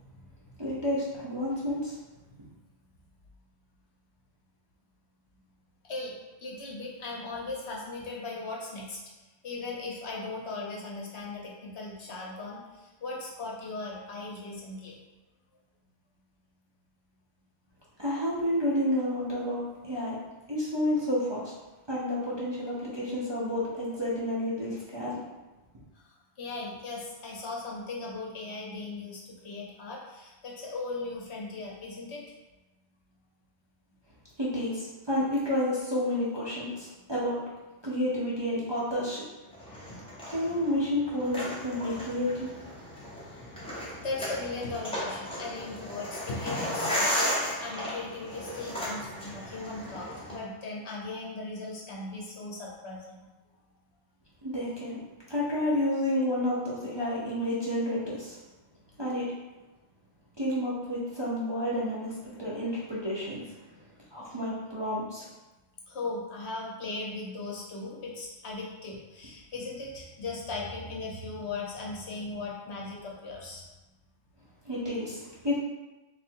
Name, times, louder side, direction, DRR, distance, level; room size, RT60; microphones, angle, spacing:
voice 1, 0.6-1.9 18.0-20.2 20.5-21.5 21.9-25.2 34.4-37.4 37.8-39.2 40.3-42.5 54.4-55.0 55.3-58.4 59.0-59.3 60.4-62.1 62.4-63.4 64.1-65.3 74.6-75.6, left 1 dB, 25° right, -8 dB, 0.6 m, -30 dB
voice 2, 6.4-9.0 9.4-12.6 13.0-14.9 26.4-32.2 44.0-53.2 65.9-73.6, left 3 dB, 65° left, -3 dB, 1.0 m, -38 dB
sound 1, 39.5-50.4, equal, 5° left, 0.9 m, -35 dB
3.3 x 2.6 x 4.4 m, 1.1 s
omnidirectional pair, 1.2 m